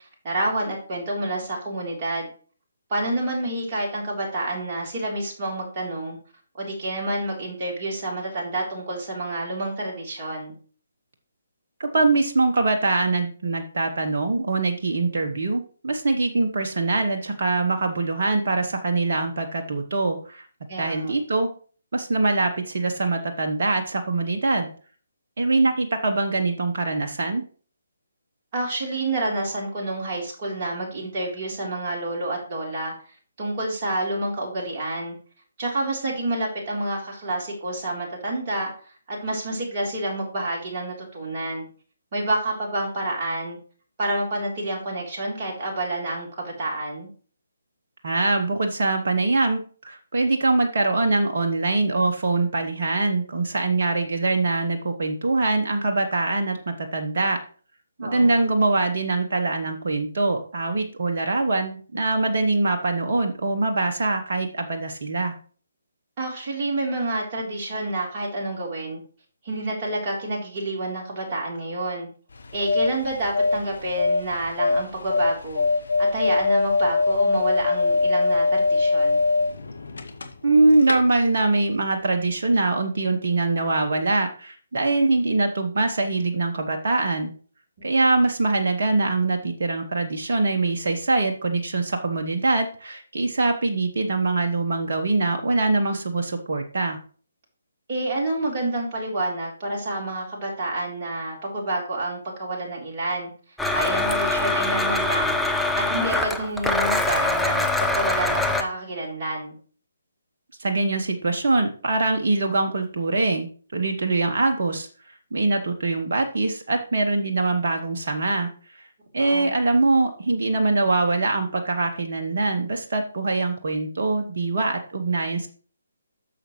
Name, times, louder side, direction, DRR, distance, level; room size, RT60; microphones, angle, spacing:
voice 1, 0.2-2.3 2.9-6.2 6.5-10.5 20.7-21.1 28.5-32.9 33.4-35.2 35.6-38.7 39.1-41.6 42.1-43.6 44.0-47.1 58.0-58.4 66.2-69.0 69.4-72.1 72.5-75.6 76.0-79.2 87.8-87.9 97.9-103.3 103.7-105.4 105.8-109.6 119.2-119.5, right 2 dB, 35° right, -3 dB, 3.4 m, -28 dB
voice 2, 11.8-20.5 20.8-21.5 21.9-24.7 25.4-27.4 48.0-57.4 58.0-65.3 80.4-87.3 87.8-97.0 110.6-113.5 113.7-114.9 115.3-118.5 118.7-118.9 119.1-125.5, right 3 dB, 55° right, 4 dB, 1.1 m, -23 dB
sound 1, 72.3-80.5 80.8-81.0, left 3 dB, 65° left, 1.2 m, -22 dB
Domestic sounds home sounds, 103.6-108.6, left 2 dB, ahead, 0.6 m, -23 dB
9.9 x 6.8 x 3.2 m, 0.41 s
figure-of-eight pair, 140°, 0 cm